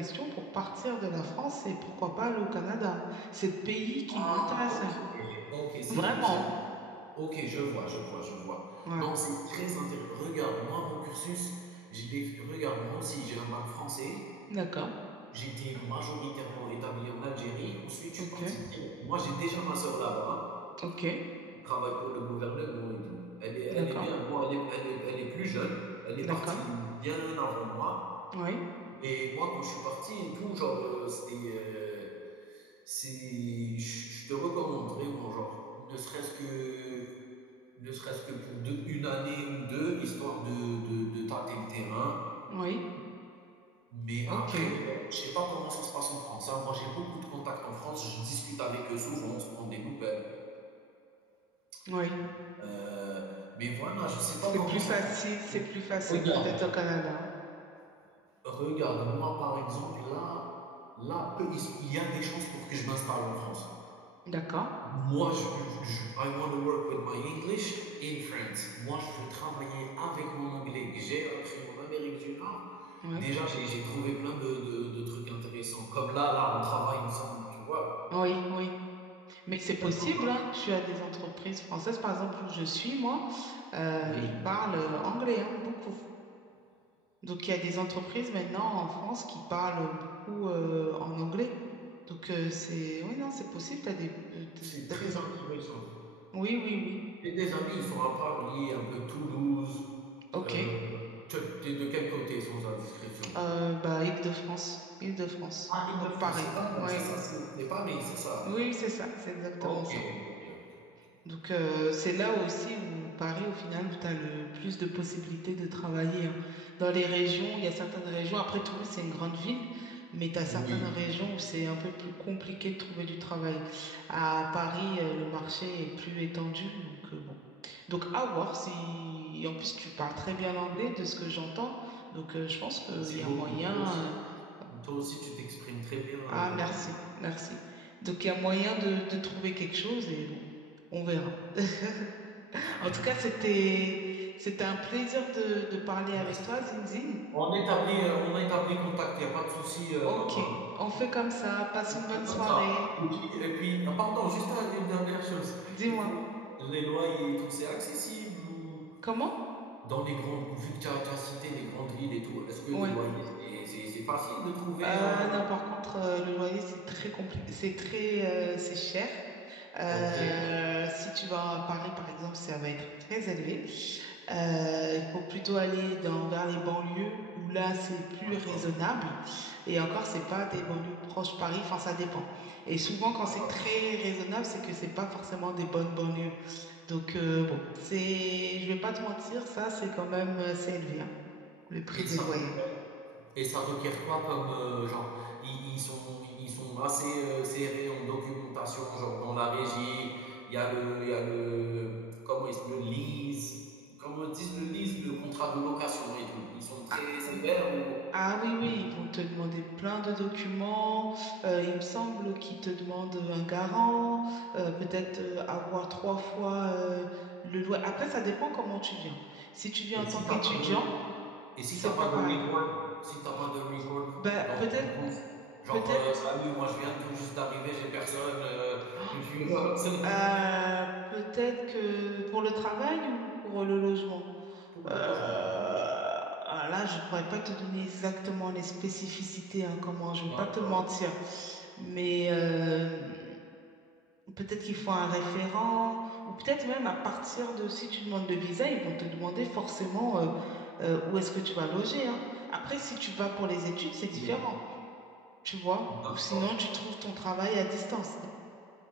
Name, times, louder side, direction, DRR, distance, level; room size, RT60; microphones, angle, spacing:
voice 1, 0.0-5.0 5.9-6.4 8.8-9.1 14.5-14.9 18.2-18.5 20.8-21.2 23.7-24.1 26.2-26.6 28.3-28.6 42.5-42.8 44.3-44.7 51.8-52.2 54.7-56.1 56.7-57.3 64.3-64.7 73.0-73.2 78.1-78.7 79.3-85.9 87.2-91.5 92.1-95.2 96.3-97.0 100.3-100.7 103.3-105.7 106.2-106.5 106.8-107.1 108.4-110.0 111.2-127.3 127.6-134.1 136.3-140.4 140.9-142.1 142.5-147.2 150.0-150.5 150.8-152.8 155.7-156.1 159.0-159.3 162.7-163.0 164.8-169.2 169.5-191.1 191.7-192.5 206.9-207.0 208.1-220.9 221.7-221.9 222.1-222.4 224.2-224.8 225.7-226.0 228.9-229.2 230.0-243.4 244.4-254.5 255.4-258.3, right 3 dB, 30° right, 3 dB, 1.2 m, -34 dB
voice 2, 4.1-6.5 6.9-14.3 15.3-20.6 21.6-28.2 29.0-37.2 37.8-42.3 43.9-50.4 51.7-51.8 52.6-55.1 55.5-55.7 56.1-56.6 58.4-60.7 61.0-63.7 64.9-78.0 79.8-80.3 84.0-84.4 94.6-96.1 97.2-100.0 100.4-103.4 105.7-108.6 109.6-110.8 120.5-121.0 132.9-134.0 134.6-136.8 142.6-143.2 146.1-146.4 147.3-150.6 151.9-156.2 156.5-159.0 159.8-165.4 169.9-170.4 178.2-178.7 183.2-183.5 192.0-192.7 193.3-203.6 204.0-208.1 208.6-208.7 219.9-221.0 221.6-225.1 225.6-230.4 234.7-235.8 240.3-240.8 254.1-254.5 255.9-256.5, right 4 dB, 80° right, 1 dB, 0.8 m, -35 dB
14.5 x 5.0 x 2.6 m, 2.6 s
supercardioid pair, 85°, 12 cm